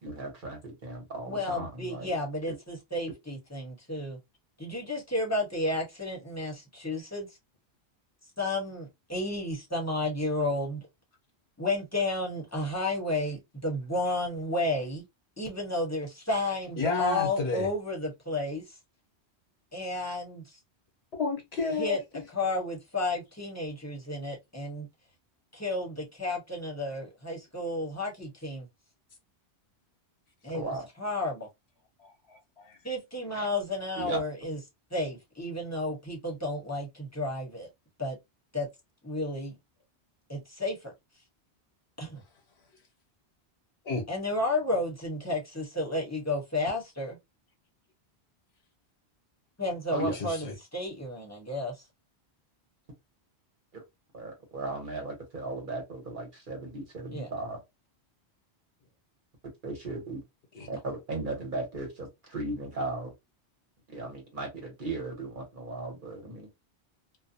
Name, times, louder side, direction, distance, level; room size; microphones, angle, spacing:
voice 1, 0.0-2.1 2.5-2.6 30.5-30.9 34.0-34.2 45.3-45.4 49.9-50.2 53.7-53.8 54.1-57.6 59.6-60.2 60.7-63.1 63.9-66.5, right 2 dB, 50° right, 1.2 m, -36 dB
voice 2, 1.2-4.2 4.6-7.3 8.4-10.8 11.6-15.1 15.4-18.8 19.7-20.6 21.8-22.0 22.3-24.9 25.5-28.7 30.4-31.5 32.8-34.6 34.9-37.7 38.0-38.2 38.5-38.7 39.0-39.6 40.3-40.8 42.0-42.2 44.1-47.2 49.6-51.8 57.1-57.3, left 2 dB, 15° left, 1.0 m, -32 dB
voice 3, 16.8-17.7 21.1-22.0 32.0-32.7 43.9-44.0 50.4-50.5 60.5-60.7, left 4 dB, 70° left, 1.1 m, -31 dB
2.5 x 2.3 x 2.6 m
omnidirectional pair, 1.1 m